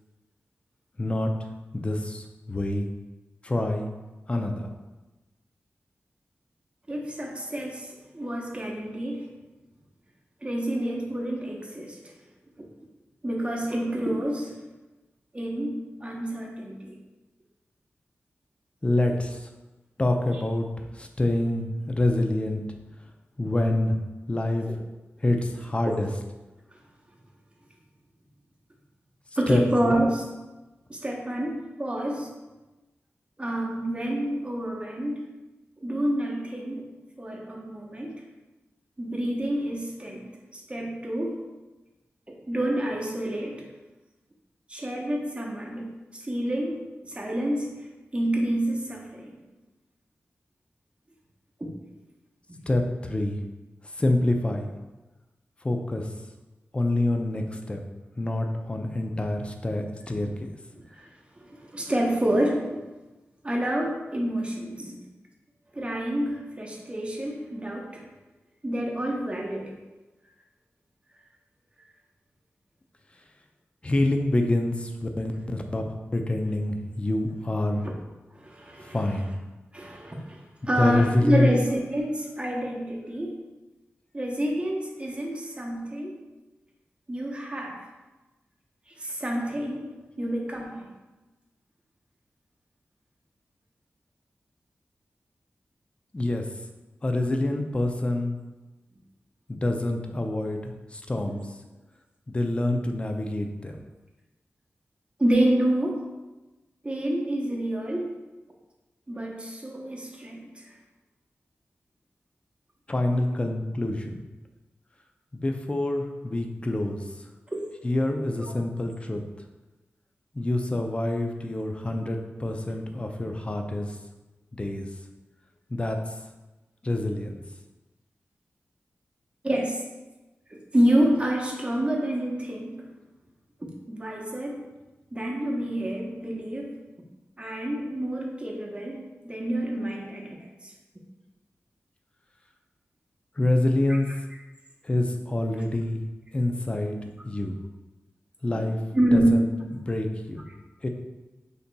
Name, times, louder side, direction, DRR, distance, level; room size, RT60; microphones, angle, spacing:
voice 1, 1.0-1.3 1.7-2.9 3.4-3.9 4.3-4.7 18.8-19.5 20.0-20.7 20.9-22.6 23.4-24.0 24.3-24.7 25.2-26.1 29.5-30.0 52.7-53.4 54.0-54.7 55.6-56.1 56.7-57.8 58.2-60.3 73.8-77.9 78.9-79.3 80.8-81.5 96.1-96.4 97.0-98.4 99.5-101.5 102.3-103.7 112.9-114.2 115.3-117.0 117.8-119.2 120.3-124.0 124.6-124.9 125.7-126.1 126.8-127.3 143.4-144.1 144.8-146.0 146.3-147.0 147.2-147.6 148.4-148.8 149.1-150.4 150.8-150.9, left 1 dB, 25° left, 4 dB, 0.4 m, -26 dB
voice 2, 6.9-9.3 10.4-12.0 13.2-14.5 15.3-17.0 25.9-26.0 29.4-30.2 30.9-32.3 33.4-35.3 35.8-36.9 37.2-38.2 39.0-41.4 42.5-43.6 44.7-47.8 48.1-49.4 51.6-51.7 52.5-52.6 60.7-61.1 61.5-62.7 63.4-65.0 65.7-68.0 68.6-69.7 78.3-79.0 79.7-80.4 80.7-83.4 84.1-86.2 87.1-87.8 89.0-89.9 90.2-90.9 101.3-101.4 105.2-106.0 106.8-108.1 109.1-110.6 117.5-117.6 129.4-129.8 130.7-132.8 133.6-134.6 135.1-136.7 137.4-140.4 140.6-140.7 143.9-144.0 148.9-149.4, right 1 dB, 25° right, -1 dB, 0.8 m, -28 dB
6.5 x 2.8 x 2.2 m, 1.1 s
wide cardioid pair, 80°, 5 cm